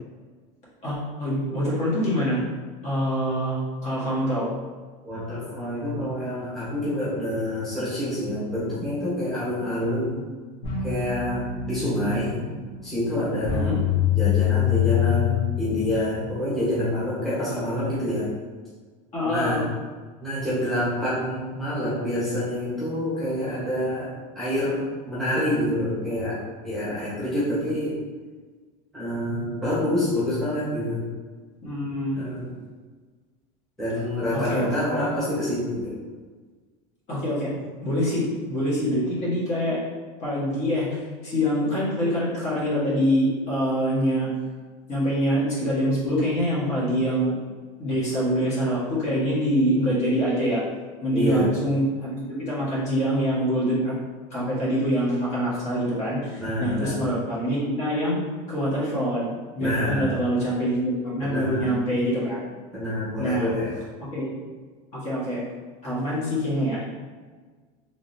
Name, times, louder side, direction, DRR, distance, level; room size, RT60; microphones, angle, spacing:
voice 1, 0.8-2.4 2.8-4.5 13.5-13.8 19.1-19.6 31.6-32.2 34.3-34.8 37.1-37.5 37.8-39.8 40.2-44.3 44.9-47.3 47.8-50.6 51.0-53.9 54.3-58.2 58.5-62.4 63.2-63.5 64.1-64.3 64.9-65.4 65.8-66.8, equal, 40° left, -7 dB, 1.5 m, -25 dB
voice 2, 5.0-10.2 10.8-12.4 12.8-13.8 14.2-18.3 19.2-19.7 20.2-28.0 28.9-31.0 32.1-32.5 33.8-35.9 51.1-51.5 56.4-57.0 59.6-60.2 61.2-61.7 62.7-63.7, left 1 dB, ahead, -10 dB, 1.2 m, -27 dB
sound 1, 10.6-16.2, left 11 dB, 65° left, 1.3 m, -25 dB
3.8 x 3.2 x 2.7 m, 1.4 s
supercardioid pair, 155°, 19 cm